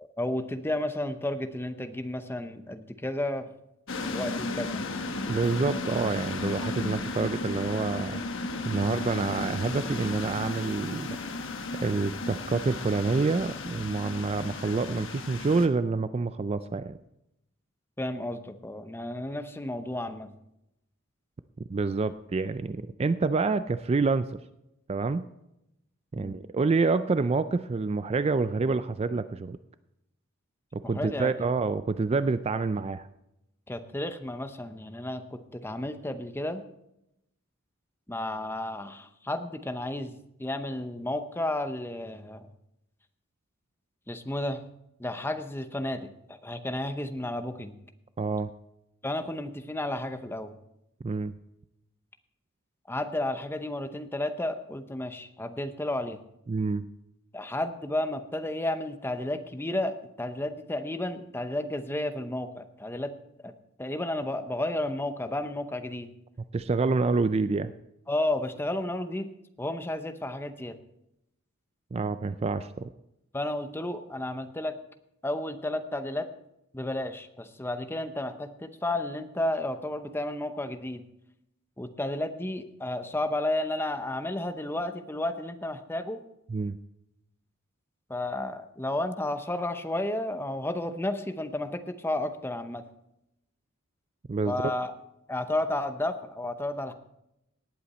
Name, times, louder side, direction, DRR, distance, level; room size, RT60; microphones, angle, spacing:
voice 1, 0.0-3.5 4.0-5.0 18.0-20.3 26.2-26.3 30.8-31.3 33.7-36.6 38.1-42.5 44.1-44.6 45.0-47.8 49.0-50.5 52.9-56.2 57.3-63.1 63.4-63.5 63.8-66.1 68.1-69.3 69.6-70.7 73.3-74.8 75.2-76.3 76.7-81.0 81.8-86.2 88.1-92.8 94.4-94.9 95.3-96.9, left 1 dB, 10° left, 9 dB, 0.7 m, -32 dB
sound 1, 3.9-15.7, left 3 dB, 60° left, 1.2 m, -34 dB
voice 2, 5.3-11.1 11.8-17.0 21.7-24.4 24.9-25.2 26.1-29.6 30.7-33.1 48.2-48.5 51.0-51.4 56.5-56.8 66.5-67.7 71.9-72.9 86.5-86.8 94.3-94.6, right 4 dB, 30° right, 12 dB, 0.3 m, -27 dB
18.0 x 8.5 x 4.2 m, 0.83 s
head